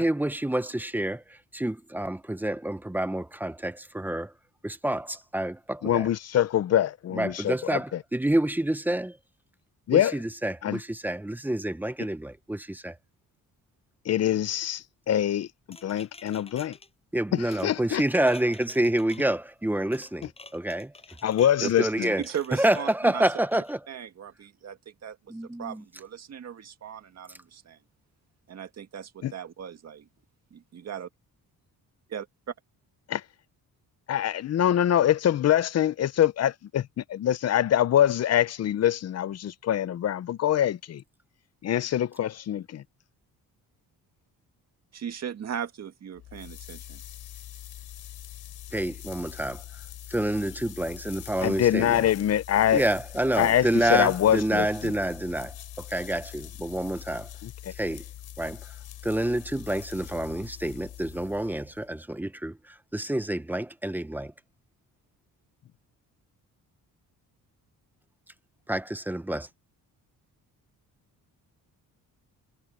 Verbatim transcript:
hear what she wants to share to um, present and provide more context for her response. I fuck with when that. we circle back. When right, we but that's not. Okay. Did you hear what she just said? What yep. did she just say? What did she say? Listen, is a blank and a blank. What did she say? It is a blank and a blank. Yeah, no, no. When she done, nigga, say, here we go. You weren't listening, okay? I was Let's listening. Again. To respond, not to understand, Grumpy. I think that was the problem. You were listening to respond and not understand. And I think that's what that was. Like, you, you got to... Yeah, right. I, no, no, no. It's a blessing. It's a... I, listen, I, I was actually listening. I was just playing around. But go ahead, Kate. Answer the question again. She shouldn't have to if you were paying attention. Kate, one more time. Fill in the two blanks in the following statement. I did not admit. I yeah, I know. I deny, said I was deny, deny, deny. Okay, I got you. But one more time. Okay. Kate, right? Fill in the two blanks in the following statement. There's no wrong answer. I just want your truth. Listening is a blank and a blank. Practice and a blessing.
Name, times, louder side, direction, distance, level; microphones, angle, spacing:
voice 1, 0.0-4.3 4.6-6.1 7.1-9.2 9.9-13.0 17.1-20.9 21.6-22.2 22.5-23.8 25.3-25.8 48.7-49.6 50.1-52.1 52.7-57.3 57.8-58.0 58.4-58.6 59.0-64.3 68.7-69.5, right 1 dB, 5° right, 0.7 m, -28 dB
voice 2, 5.8-7.8 9.9-10.1 10.6-10.8 14.1-15.5 15.8-16.8 17.3-18.0 21.2-22.1 29.2-29.3 33.1-33.2 34.1-41.0 41.6-42.8 51.4-52.8 53.4-54.9 57.4-57.5, left 11 dB, 45° left, 0.6 m, -24 dB
sound 1, 15.7-16.9 17.5-17.7 17.9-19.4 19.9-21.6 22.2-23.0 23.5-23.8, left 3 dB, 15° left, 7.5 m, -50 dB
voice 3, 22.2-23.5 23.9-27.8 28.5-30.1 30.5-31.1 32.1-32.5 44.9-47.0, right 8 dB, 45° right, 2.0 m, -38 dB
sound 2, 46.1-61.9, left 12 dB, 85° left, 3.7 m, -43 dB
cardioid pair, 160°, 36 cm